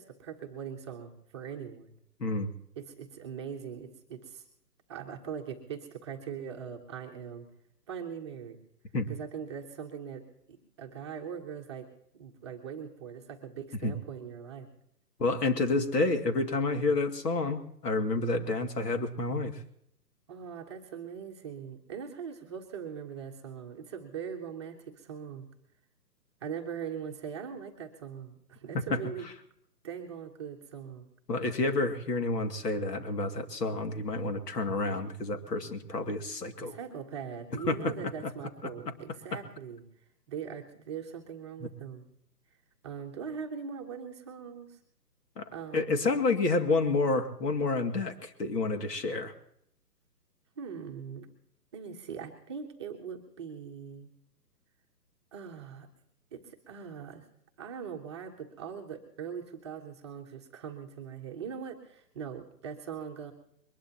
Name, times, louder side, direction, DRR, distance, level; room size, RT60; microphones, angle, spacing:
voice 1, 0.0-1.9 2.8-4.4 4.9-7.5 7.9-8.6 9.1-10.2 10.5-11.9 12.1-14.7 20.3-25.5 26.4-29.3 29.8-31.1 36.6-39.8 40.3-42.0 42.8-44.8 45.5-46.0 50.6-51.3 51.7-54.1 55.3-55.9 56.3-57.2 57.6-63.3, right 7 dB, 15° right, 1 dB, 0.9 m, -41 dB
voice 2, 2.2-2.5 8.9-9.1 13.8-13.9 15.2-19.6 28.9-29.0 31.3-36.8 37.7-37.8 39.3-39.4 45.4-45.5 45.7-49.3, left 3 dB, 75° left, 6 dB, 2.4 m, -29 dB
22.0 x 20.0 x 2.9 m, 0.70 s
hypercardioid pair, 160°, 49 cm